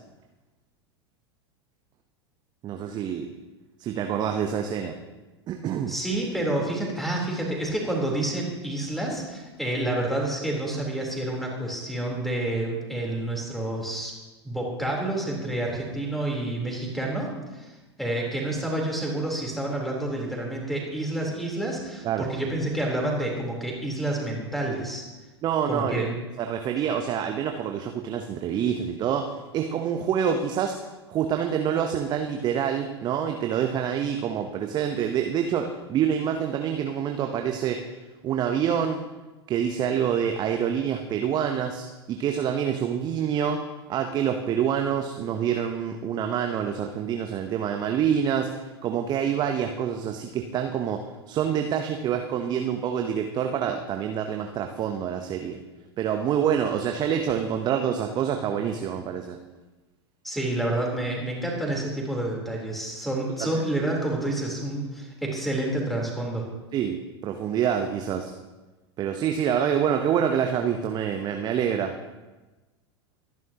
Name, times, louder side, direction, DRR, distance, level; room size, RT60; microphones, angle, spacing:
voice 1, 2.6-3.3 3.8-4.9 5.5-5.9 22.0-22.3 25.4-26.0 26.4-30.8 31.1-37.9 38.2-39.0 39.5-43.6 43.9-55.6 56.0-59.4 63.4-63.6 66.7-68.3 69.0-71.9, right 8 dB, 30° right, 5 dB, 1.0 m, -26 dB
voice 2, 5.9-14.1 14.4-17.3 17.5-25.0 25.7-26.1 60.2-66.5, right 1 dB, ahead, -1 dB, 3.8 m, -29 dB
24.5 x 11.0 x 3.0 m, 1.2 s
figure-of-eight pair, 90°, 14 cm